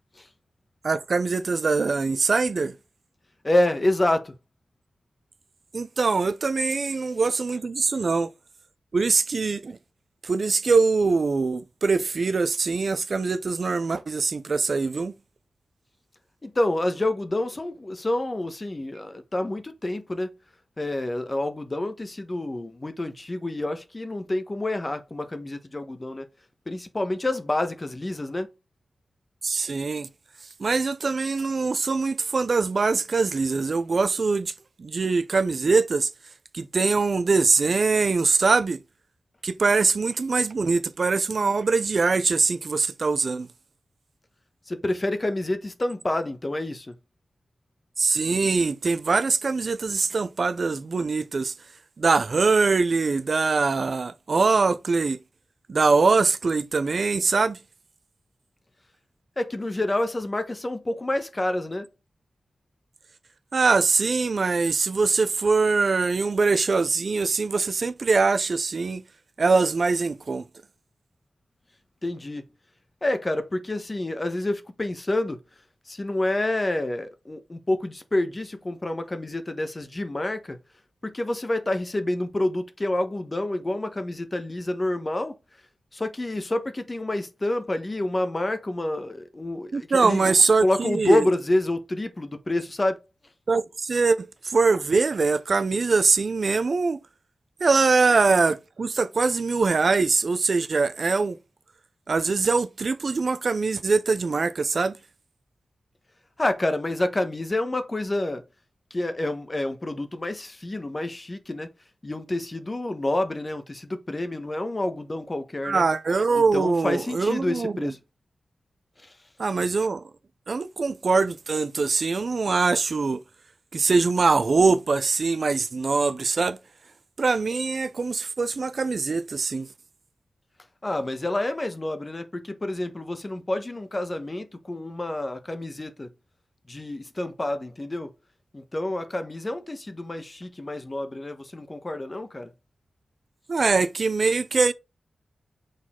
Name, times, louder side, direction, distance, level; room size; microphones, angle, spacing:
voice 1, 0.8-2.7 5.7-8.3 8.9-9.8 10.2-15.1 29.4-30.1 30.6-34.5 34.8-36.1 36.5-38.8 39.4-43.5 48.0-51.5 52.0-55.2 55.7-57.6 63.5-69.0 69.4-70.4 89.7-91.3 93.5-97.0 97.6-101.4 102.1-105.0 115.6-117.9 119.4-120.0 120.5-123.2 123.7-126.6 127.2-129.7 143.5-144.7, right 4 dB, 60° right, 0.5 m, -23 dB
voice 2, 3.4-4.4 16.4-20.3 20.8-26.3 26.7-28.5 44.7-46.9 59.4-61.8 72.0-72.5 73.0-75.4 75.9-80.6 81.0-85.3 85.9-90.3 90.6-93.0 106.4-108.4 108.9-111.7 112.0-115.8 116.3-118.0 119.0-119.1 130.8-136.1 136.7-138.1 138.5-142.5, left 1 dB, 30° left, 1.1 m, -28 dB
6.5 x 4.1 x 3.7 m
cardioid pair, 65°, 0 cm